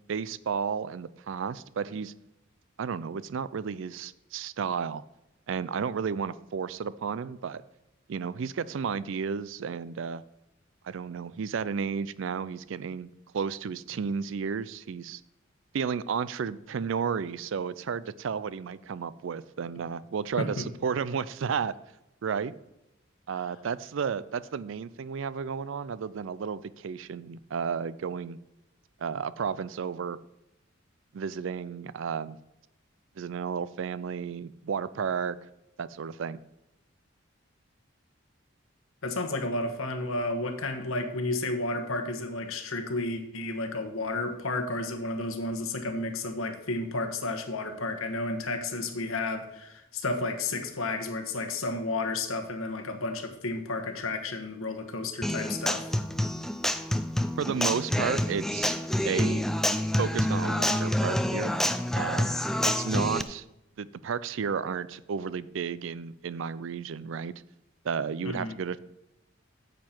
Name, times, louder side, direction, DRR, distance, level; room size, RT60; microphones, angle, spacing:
voice 1, 0.1-2.1 2.8-5.0 5.5-7.6 8.1-10.2 10.8-15.2 15.7-21.7 22.2-22.6 23.3-28.4 29.0-30.2 31.1-32.4 33.2-35.4 35.8-36.4 57.4-58.7 59.0-59.4 60.0-61.5 61.9-62.4 62.6-63.4 63.8-67.3 67.8-68.8, right 6 dB, 70° right, 18 dB, 0.4 m, -32 dB
voice 2, 39.0-55.9 68.3-68.6, left 2 dB, 90° left, 5 dB, 1.3 m, -32 dB
Human voice / Acoustic guitar, 55.2-63.2, left 1 dB, ahead, 0.3 m, -28 dB
9.2 x 7.5 x 4.5 m, 0.91 s
head